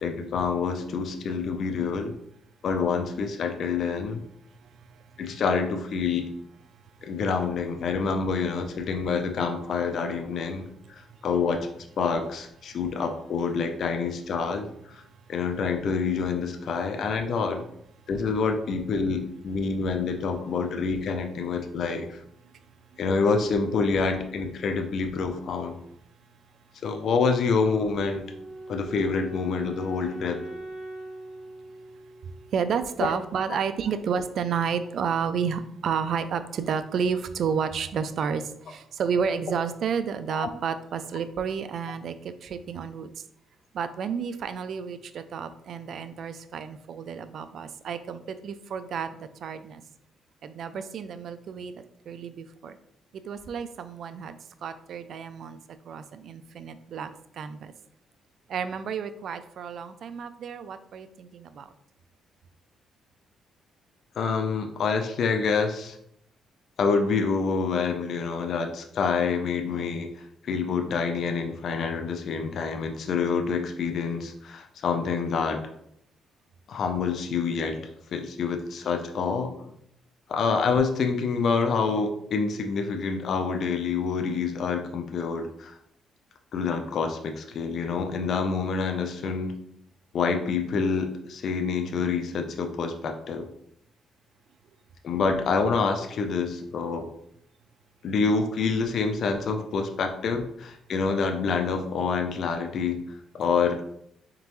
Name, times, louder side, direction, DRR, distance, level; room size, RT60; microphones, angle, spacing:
voice 1, 0.0-2.1 2.6-4.2 5.2-6.3 7.0-15.0 15.3-17.6 18.1-22.2 23.0-25.8 26.8-28.3 28.7-30.4 40.3-40.5 64.2-66.0 66.8-70.1 70.4-75.6 76.7-77.8 78.1-79.7 80.3-85.7 86.5-89.6 90.1-93.4 95.0-97.1 98.0-103.0 103.3-103.8, left 5 dB, 60° left, 5 dB, 0.5 m, -27 dB
Wind instrument woodwind instrument, 27.7-32.8, right 2 dB, 40° right, 1.5 m, -41 dB
voice 2, 32.5-43.1 43.7-49.8 50.4-51.7 52.1-52.8 53.1-55.6 55.9-57.1 57.3-57.7 58.5-61.6, right 6 dB, 65° right, 11 dB, 0.3 m, -31 dB
3.7 x 3.6 x 3.1 m, 0.72 s
cardioid pair, 90°, 0 cm